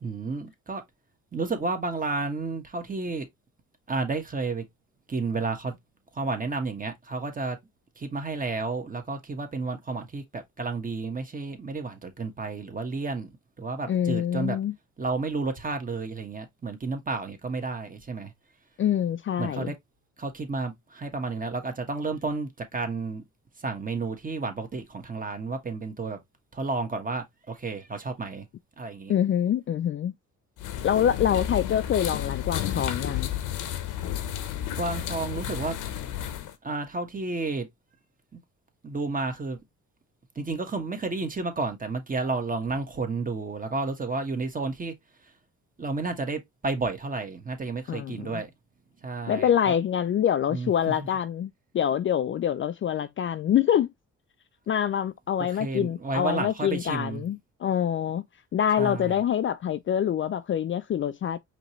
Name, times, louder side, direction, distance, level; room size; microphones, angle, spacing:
voice 1, 0.0-0.8 1.3-3.2 3.9-4.6 5.1-5.8 6.1-7.6 8.0-13.3 13.6-14.6 15.0-18.3 19.4-19.7 20.2-23.2 23.6-26.2 26.5-28.5 28.8-29.1 34.7-35.7 36.6-37.7 38.3-38.4 38.8-39.6 40.3-44.9 45.8-48.5 49.0-49.7 50.5-51.1 55.5-57.2 58.8-59.2, right 3 dB, 25° right, 1.4 m, -31 dB
voice 2, 13.9-14.7 18.8-19.7 29.1-30.1 30.8-33.3 47.9-48.4 49.3-53.9 54.7-58.2 58.5-61.4, left 9 dB, 40° left, 0.4 m, -25 dB
sound 1, 30.6-36.5, left 10 dB, 90° left, 0.8 m, -32 dB
5.1 x 3.0 x 3.0 m
cardioid pair, 90°, 30 cm